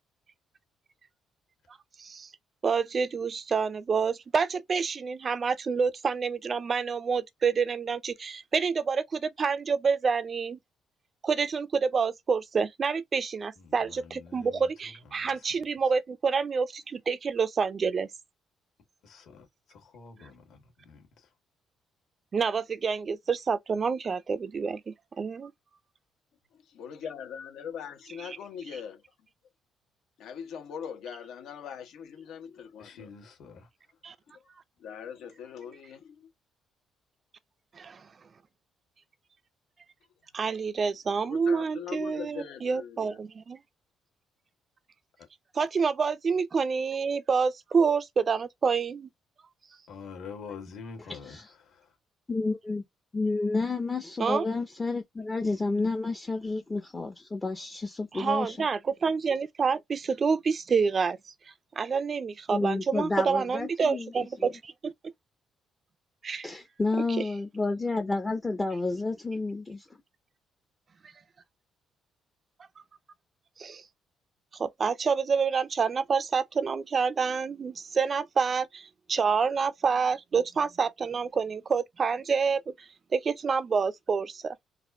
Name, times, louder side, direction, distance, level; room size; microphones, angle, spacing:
voice 1, 2.6-10.6 11.2-18.1 22.3-25.5 28.3-28.4 34.0-34.1 37.8-38.0 40.3-43.6 45.5-49.1 54.2-54.5 58.1-61.2 61.8-64.9 66.2-66.5 73.6-73.8 74.6-82.7 83.1-84.6, right 5 dB, 30° right, 0.4 m, -28 dB
voice 2, 13.6-14.7 15.1-15.5 19.0-20.6 20.8-21.0 32.8-33.7 49.9-51.9, left 5 dB, 60° left, 1.7 m, -46 dB
voice 3, 26.8-29.0 30.2-33.1 33.5-33.6 34.8-36.3 41.2-43.2, left 7 dB, 80° left, 1.3 m, -41 dB
voice 4, 51.1-51.5 52.3-52.8 53.1-58.7 62.5-64.1 66.4-69.9, left 3 dB, 15° left, 0.6 m, -30 dB
4.0 x 2.5 x 2.7 m
cardioid pair, 160°, 0 cm